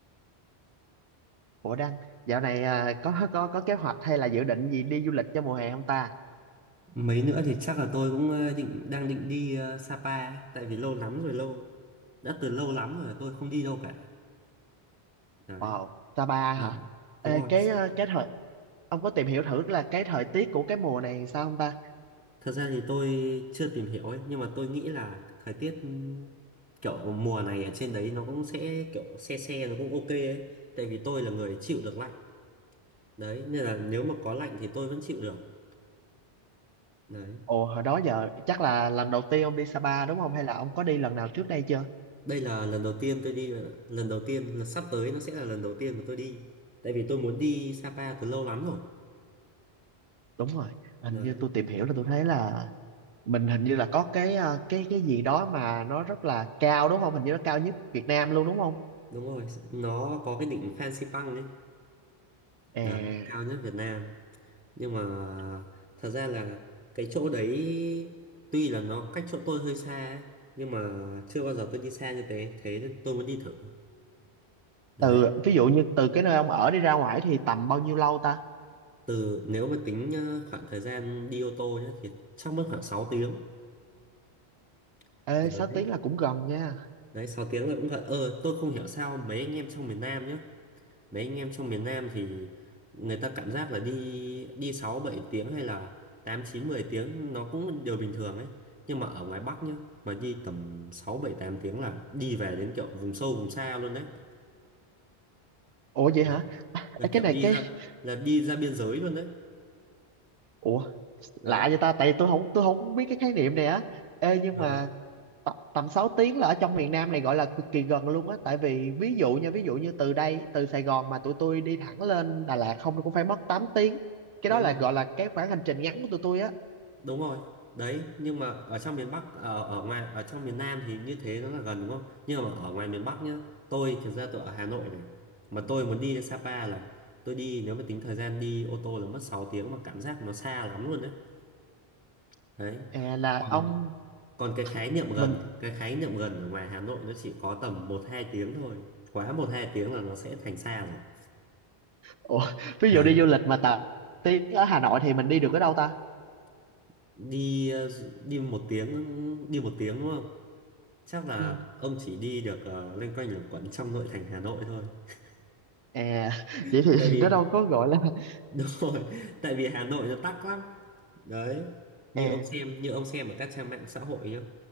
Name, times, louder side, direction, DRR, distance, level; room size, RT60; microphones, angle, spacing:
voice 1, 1.6-2.0 2.3-6.1 15.6-15.9 16.2-16.8 17.2-18.3 18.9-21.7 37.5-41.9 50.4-50.7 51.0-52.7 53.3-58.8 62.7-63.3 75.0-78.4 85.3-86.9 106.0-107.6 110.6-110.9 111.4-113.9 114.2-114.9 115.7-124.0 124.4-126.5 142.9-143.9 145.2-145.4 152.0-153.8 154.2-155.9 161.4-161.6 165.9-168.4 172.2-172.4, right 8 dB, 70° right, 14 dB, 1.0 m, -26 dB
voice 2, 6.9-11.6 12.2-14.1 15.5-15.8 16.6-16.8 17.2-17.5 22.4-26.3 26.8-30.5 30.8-32.2 33.2-35.4 37.1-37.4 42.3-46.5 46.8-48.9 51.1-51.5 59.1-61.6 62.8-64.1 64.8-65.7 66.0-66.7 66.9-68.1 68.5-70.3 70.6-73.7 75.0-75.2 79.1-83.5 85.4-85.8 87.1-90.5 91.1-92.5 92.9-95.9 96.2-98.5 98.9-104.1 106.3-106.4 107.0-107.7 108.0-109.4 111.4-111.7 114.6-114.9 124.5-124.8 127.0-127.5 127.7-135.1 135.5-136.9 137.3-141.2 142.6-143.1 143.4-143.7 144.4-148.9 149.1-151.0 152.9-153.2 157.2-160.3 161.1-165.3 166.6-167.4 168.5-170.8 171.2-171.8 172.1-174.5, right 1 dB, 10° right, 4 dB, 0.6 m, -33 dB
19.0 x 15.5 x 9.1 m, 2.2 s
omnidirectional pair, 1.1 m